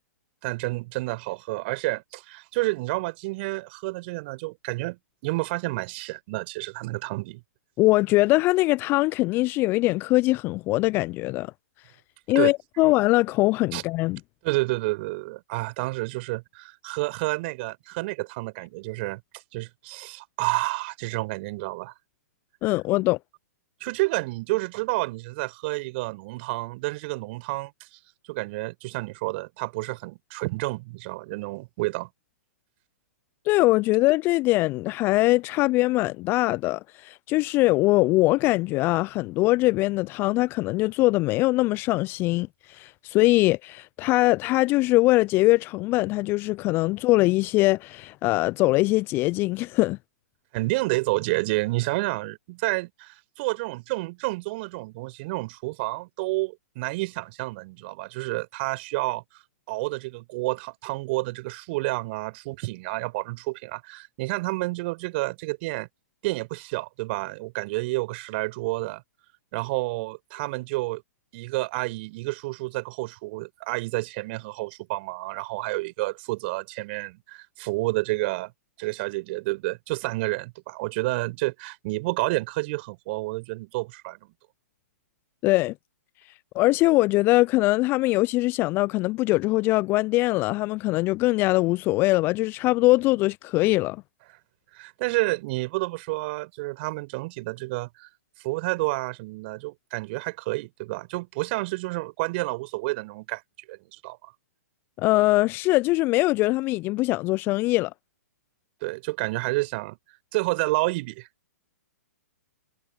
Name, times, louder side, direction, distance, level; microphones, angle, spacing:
voice 1, 0.4-7.4 12.4-12.5 13.7-13.8 14.4-19.2 19.5-21.9 23.8-27.9 28.3-32.1 50.5-59.4 59.7-65.9 66.2-69.0 69.5-71.0 71.3-78.5 78.8-84.3 94.7-98.1 98.4-103.4 103.7-104.3 108.8-110.0 110.3-111.3, right 23 dB, 40° right, 5.2 m, -30 dB
voice 2, 7.8-11.5 12.3-14.2 22.6-23.2 33.5-50.0 85.4-85.7 86.5-94.0 105.0-107.9, left 20 dB, 25° left, 0.4 m, -22 dB
figure-of-eight pair, 120°, 9 cm